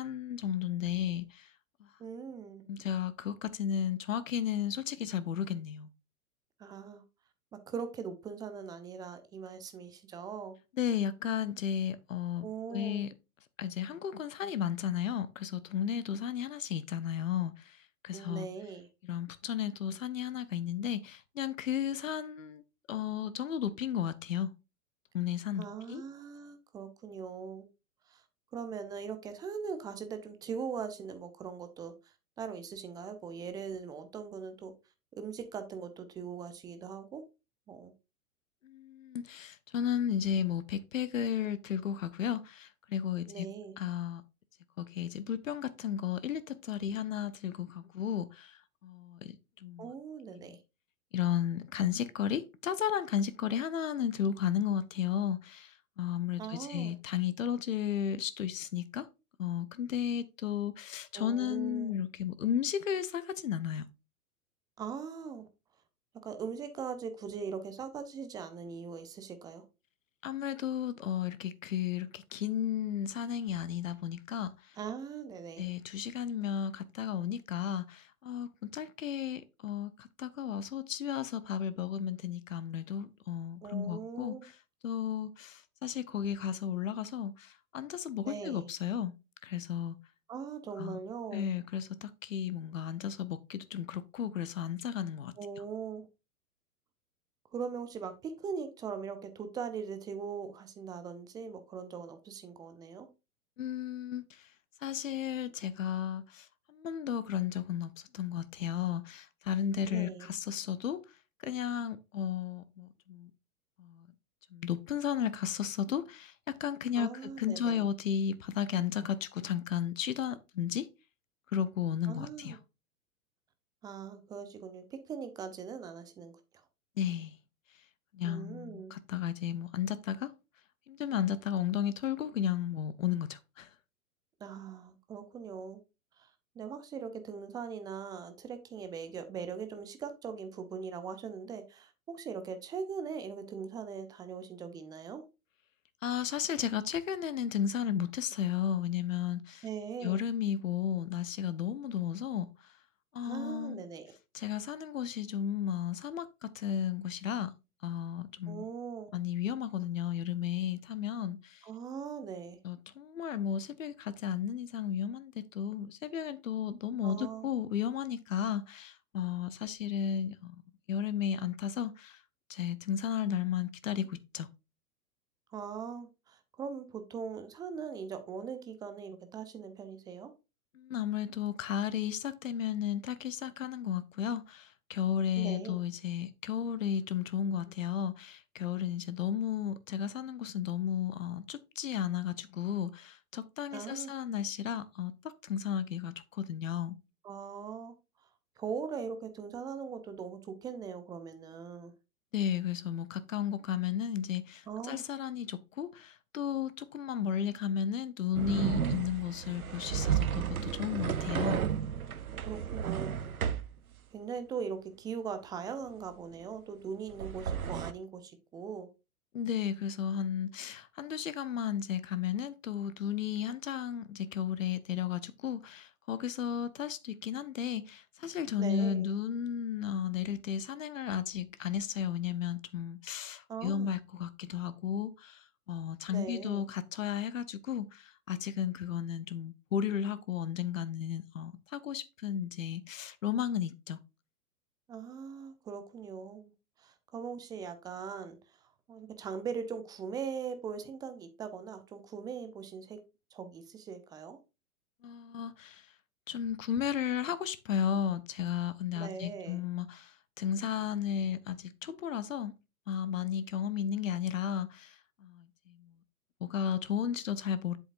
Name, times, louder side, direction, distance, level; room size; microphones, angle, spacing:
voice 1, 0.0-1.5 2.7-5.9 10.8-13.1 13.6-18.5 19.0-22.6 22.9-24.5 25.1-26.0 38.6-43.5 43.8-44.2 44.8-49.9 50.3-50.6 51.1-59.1 59.4-63.8 70.2-74.5 75.6-84.5 84.8-89.1 89.4-90.0 90.8-91.0 91.3-95.3 103.6-104.5 104.8-111.0 111.4-113.3 113.8-114.1 114.5-120.9 121.5-122.6 127.0-127.4 128.1-130.3 130.9-133.7 146.0-149.6 150.0-152.5 153.1-153.8 154.3-157.5 157.8-158.6 159.1-161.7 162.6-170.6 170.9-172.2 172.5-174.5 180.7-197.0 202.3-211.6 219.3-244.0 255.0-255.9 256.3-262.5 262.9-266.0 266.4-267.8, left 9 dB, 65° left, 0.9 m, -34 dB
voice 2, 2.0-2.6 6.6-7.0 7.5-10.6 12.4-13.0 18.1-18.9 25.6-27.7 28.1-28.2 28.5-34.7 35.1-37.2 37.7-37.9 43.3-43.7 49.8-50.6 56.4-56.9 61.1-61.9 64.8-65.5 66.2-69.6 74.8-75.7 83.6-84.5 88.2-88.7 90.3-91.4 95.4-96.1 97.5-103.1 109.9-110.3 117.0-117.8 122.1-122.6 123.8-126.3 128.2-128.9 134.4-135.8 136.2-136.3 136.6-145.3 149.6-150.2 153.2-154.1 158.5-159.1 161.6-162.6 167.0-167.5 175.5-180.3 185.4-185.8 193.7-194.1 197.2-198.0 198.6-201.9 204.7-205.0 211.3-212.2 212.5-213.2 214.1-218.9 228.6-229.1 233.5-233.9 236.1-236.6 244.9-246.5 246.8-248.6 248.9-253.0 253.3-254.4 258.9-259.6, right 6 dB, 10° right, 0.5 m, -41 dB
sound 1, 208.3-213.7 217.1-217.9, right 8 dB, 75° right, 0.7 m, -33 dB
7.9 x 7.6 x 2.5 m
figure-of-eight pair, 105°, 43 cm